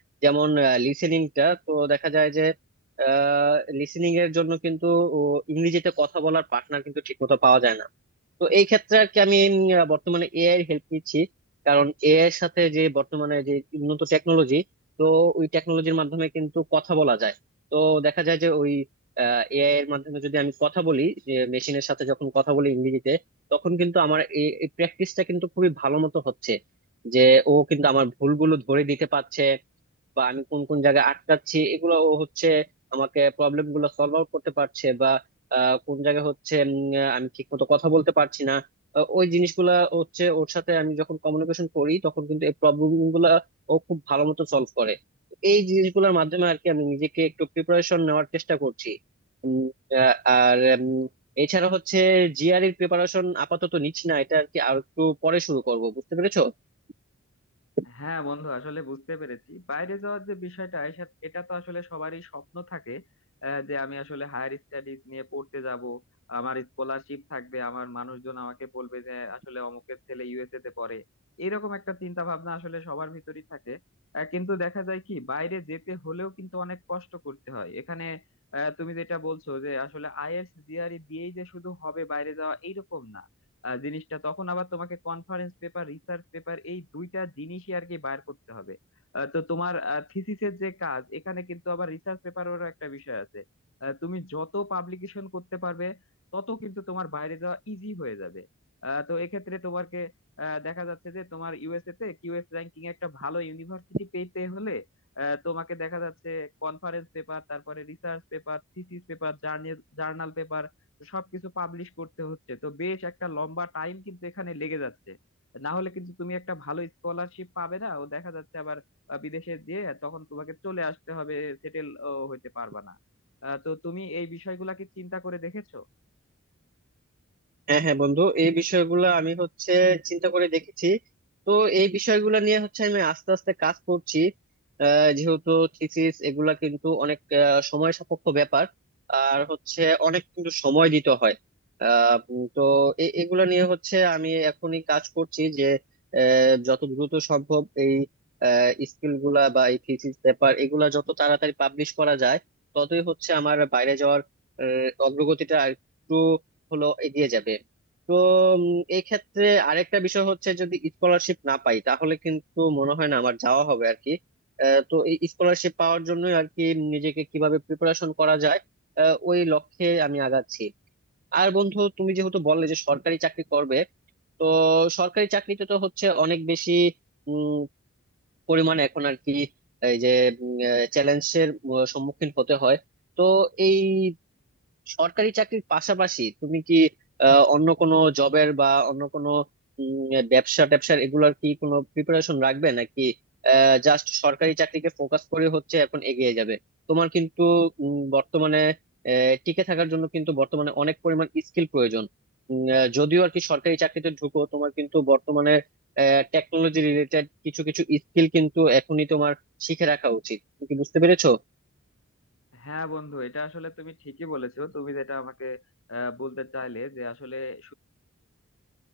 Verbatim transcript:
যেমন লিসেনিংটা তো দেখা যায় যে লিসেনিং এর জন্য কিন্তু ও, ইংরেজিতে কথা বলার পার্টনার কিন্তু ঠিকমতো পাওয়া যায় না। তো এই ক্ষেত্রে আর কি আমি উম, আহ, বর্তমানে এআই এর হেল্প নিচ্ছি। কারণ এআই এর সাথে যে বর্তমানে যে উন্নত টেকনোলজি, তো ওই টেকনোলজির মাধ্যমে কিন্তু কথা বলা যায়। তো দেখা যায় যে ওই এআই এর মাধ্যমে যদি আমি কথা বলি, যে মেশিনের সাথে যখন কথা বলি ইংরেজিতে, তখন কিন্তু আমার এই প্র্যাকটিসটা কিন্তু খুবই ভালো মতো হচ্ছে। যে ও কিন্তু আমার ভুলগুলো ধরে দিতে পারছে, বা আমি কোন কোন জায়গায় আটকাচ্ছি এগুলো ও হচ্ছে আমাকে প্রবলেম গুলো সলভ আউট করতে পারছে, বা আহ, কোন জায়গায় হচ্ছে উম, আহ, আমি ঠিক মতো কথা বলতে পারছি না। আহ, ওই জিনিসগুলা হচ্ছে ওর সাথে আমি যখন কমিউনিকেশন করি তখন কিন্তু এই প্রবলেম গুলা ও খুব ভালো মতো সলভ করে। এই জিনিসগুলোর মাধ্যমে আর কি আমি নিজেকে একটু প্রিপারেশন নেওয়ার চেষ্টা করছি। উম, আহ, আর উম, এছাড়া হচ্ছে জিআর এর প্রিপারেশন আপাতত নিচ্ছি না, এটা আর কি আর একটু পরে শুরু করব, বুঝতে পেরেছো? হ্যাঁ বন্ধু, আসলে বুঝতে পেরেছি বাইরে যাওয়ার যে বিষয়টা এসা- এটা তো আসলে সবারই স্বপ্ন থাকে। আহ, যে আমি আসলে হায়ার স্টাডিজ নিয়ে পড়তে যাব, আমার স্কলারশিপ থাকবে, আমার মানুষজন আমাকে বলবে যে আসলে অমুকের ছেলে ইউএসএ তে পড়ে। এরকম একটা চিন্তা ভাবনা আসলে সবার ভিতরই থাকে। আহ, কিন্তু দেখা যায় কি বাইরে যেতে হলেও কিন্তু অনেক কষ্ট করতে হয় এখানে। আহ, তুমি যেটা বলছো যে আসলে আইএলটিএস জিআরই দিয়েই যে শুধু হবে বাইরে যাওয়া এইরকম না। আহ, জিনিসটা তখন আবার তোমাকে কনফারেন্স পেপার, রিসার্চ পেপার, এই দুইটা জিনিসই আর কি বাইর করতে হবে। আহ, তো তোমার থিসিসের যে কাজ, এখানে কিন্তু আবার রিসার্চ পেপারেরও একটা বিষয় আছে। আহ, তুমি যত পাবলিকেশন করতে পারবে তত কিন্তু তোমার বাইরে যাওয়া ইজি হয়ে যাবে। আহ, তো এক্ষেত্রে তোমাকে আহ, দেখা যাচ্ছে যে তোমার ইউএসএ তে কিউএস র্যাঙ্কিং একটা ভালো ইউনিভার্সিটি পেতে হলে আহ, তোমাকে দেখা যাচ্ছে কনফারেন্স পেপার, তারপরে research paper, thesis paper, journal journal paper সবকিছু পাবলিশ করতে হচ্ছে। তো বেশ একটা লম্বা টাইম কিন্তু এখানে লেগে যাচ্ছে। না হলে কিন্তু তুমি একটা ভালো স্কলারশিপ পাবে না, ও দেখা যাচ্ছে আবার আহ, বিদেশে যেয়ে তখন তোমাকে চলে আসতে হবে, সেটেল হইতে পারবা না। আহ, তো তুমি এই বিষয়গুলা কি চিন্তা করে দেখেছো? হ্যাঁ হ্যাঁ বন্ধু, এই বিষয়গুলো আমি হচ্ছে চিন্তা করে দেখেছি। তো এই বিষয়গুলো নিয়ে হচ্ছে আমি আস্তে আস্তে কাজ করছি। আহ, যেহেতু থিসিস এগুলা কিন্তু অনেক আহ, সময় সাপেক্ষ ব্যাপার, আর হচ্ছে অনেক কিন্তু সময় দিতে হয়। আহ, উম, তো এ- এগুলা নিয়ে হচ্ছে আমি এখনই কাজ করছি যে আহ, যত দ্রুত সম্ভব এই স্কিল গুলা বা এই থিসিস পেপার এগুলা যত তাড়াতাড়ি পাবলিশ করা যায়, ততই হচ্ছে আমার বাইরে যাওয়ার আহ, অগ্রগতিটা একটু হলো এগিয়ে যাবে। তো উম, এই ক্ষেত্রে আরেকটা বিষয় হচ্ছে, যদি স্কলারশিপ না পাই তাহলে কিন্তু মনে হয় না আমার যাওয়া হবে আর কি। আহ, তো এই স্কলারশিপ পাওয়ার জন্য আর কি নিজেকে কিভাবে প্রিপারেশন করা যায়, আহ, ওই লক্ষ্যে আমি আগাচ্ছি। আর বন্ধু, তুমি যেহেতু বললে যে সরকারি চাকরি করবে, তো সরকারি চাকরিতে তো হচ্ছে অনেক বেশি পরিমাণে এখন আর কি এই যে চ্যালেঞ্জের সম্মুখীন হতে হয়। তো এই সরকারি চাকরির পাশাপাশি তুমি কি আহ, অন্য কোনো জবের বা অন্য কোনো উম, ব্যবসা ট্যাবসার এগুলোর কি কোনো প্রিপারেশন রাখবে, নাকি জাস্ট সরকারি চাকরিকে ফোকাস করে হচ্ছে এখন এগিয়ে যাবে? তোমার কিন্তু উম, বর্তমানে আহ, টিকে থাকার জন্য কিন্তু বর্তমানে অনেক পরিমাণ স্কিল প্রয়োজন। উম, আহ, যদিও আর কি সরকারি চাকরিতে ঢুকো, তোমার কিন্তু বর্তমানে টেকনোলজি রিলেটেড কিছু কিছু স্কিল কিন্তু এখনই তোমার শিখে রাখা উচিত। তুমি কি বুঝতে পেরেছো? হ্যাঁ বন্ধু, এটা আসলে তুমি ঠিকই বলেছো। তুমি যেটা আমাকে আহ, বলতে চাইলে যে আসলে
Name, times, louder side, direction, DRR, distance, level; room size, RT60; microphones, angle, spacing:
voice 1, 0.2-2.5 3.0-7.9 8.4-11.3 11.7-14.6 15.0-17.3 17.7-18.8 19.2-23.2 23.5-26.6 27.0-29.6 30.2-32.7 32.9-34.3 34.6-35.2 35.5-38.6 38.9-43.4 43.7-45.0 45.4-49.0 49.4-51.1 51.4-56.5 57.8-57.9 127.7-131.0 131.5-134.3 134.8-138.0 138.3-138.7 139.1-141.4 141.8-145.8 146.1-148.1 148.4-152.4 152.7-154.2 154.6-155.7 156.1-156.4 156.7-157.6 158.1-164.2 164.6-168.6 169.0-170.7 171.3-173.9 174.4-176.9 177.3-177.7 178.5-179.5 179.8-182.8 183.2-184.1 184.9-186.9 187.2-189.4 189.8-193.1 193.4-196.6 196.9-198.8 199.0-201.3 201.6-202.1 202.5-205.6 206.0-207.3 207.5-209.4 209.6-210.4 210.7-211.4, right 3 dB, 40° right, 0.8 m, -22 dB
voice 2, 58.0-63.0 63.4-66.0 66.3-71.0 71.4-73.8 74.1-78.2 78.5-83.3 83.6-88.8 89.1-93.4 93.8-96.0 96.3-98.5 98.8-100.1 100.4-104.8 105.2-110.7 111.0-115.2 115.5-118.8 119.1-123.0 123.4-125.9 212.5-215.6 215.9-217.7, left 2 dB, 70° left, 6.9 m, -33 dB
open air
head